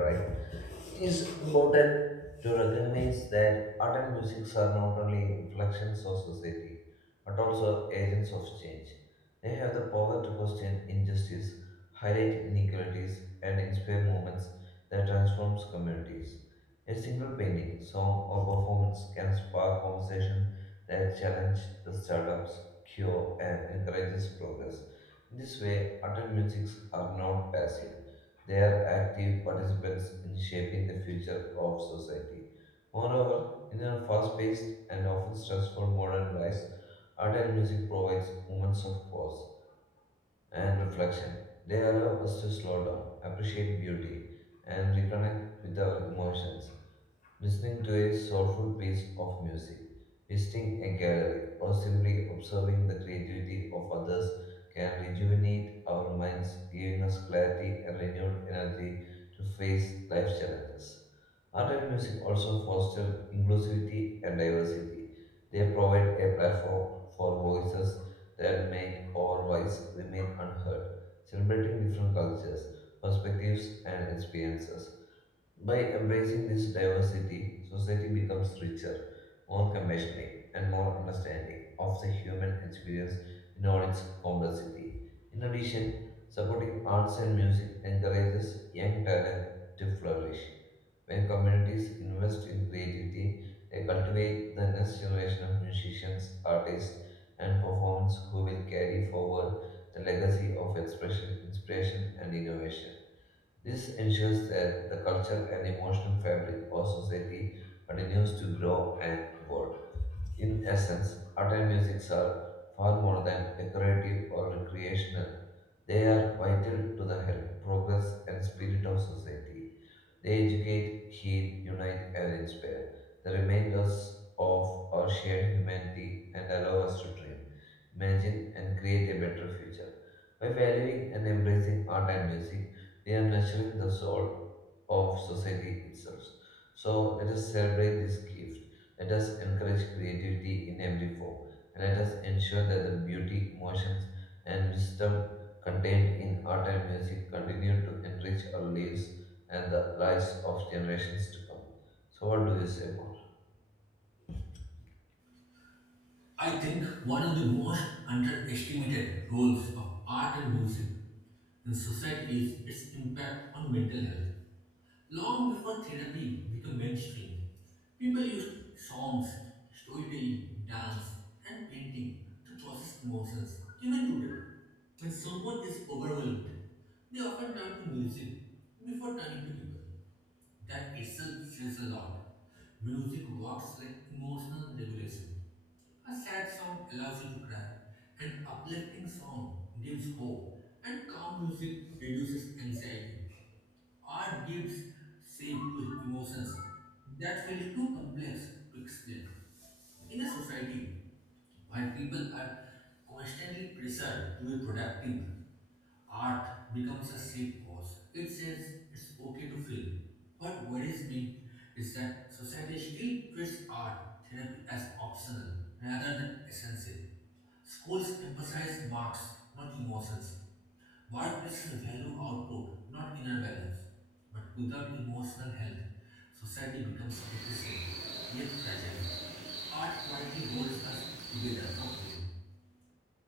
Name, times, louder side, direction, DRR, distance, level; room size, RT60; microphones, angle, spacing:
voice 1, 0.0-2.1 2.4-6.7 7.3-8.9 9.4-14.5 14.9-16.3 16.9-22.6 22.9-28.0 28.4-32.4 32.9-36.6 36.9-39.4 40.5-41.4 41.6-44.2 44.6-46.7 47.4-49.8 50.3-54.3 54.7-61.0 61.5-65.1 65.5-68.0 68.4-70.8 71.3-72.7 73.0-74.9 75.6-79.2 79.5-84.9 85.3-86.0 86.3-89.5 89.8-90.5 91.1-99.6 99.9-102.9 103.6-109.8 110.1-112.4 112.7-115.3 115.9-122.8 123.2-124.1 124.4-129.9 130.4-134.4 134.9-138.6 139.0-141.4 141.7-145.3 145.6-149.1 149.5-151.7 152.2-153.1 154.3-154.4 177.5-177.8 195.5-196.0 196.5-196.7, equal, 45° left, 2 dB, 0.5 m, -32 dB
voice 2, 156.4-160.9 161.6-164.3 164.8-167.4 168.0-169.4 169.7-171.1 171.4-172.1 172.4-174.4 175.0-176.5 177.1-178.3 178.8-179.9 180.6-182.1 182.5-185.3 186.0-190.4 190.8-193.4 194.0-196.5 197.0-199.3 199.5-200.9 201.5-205.3 206.1-209.9 210.4-214.0 214.2-217.0 217.6-220.3 220.8-223.8 224.3-227.9 228.3-229.0 229.6-231.0 231.3-232.3, right 1 dB, 60° right, -12 dB, 1.5 m, -38 dB
sound 1, 227.1-232.2, right 2 dB, 40° right, 0.5 m, -43 dB
3.1 x 2.9 x 2.7 m, 1.0 s
head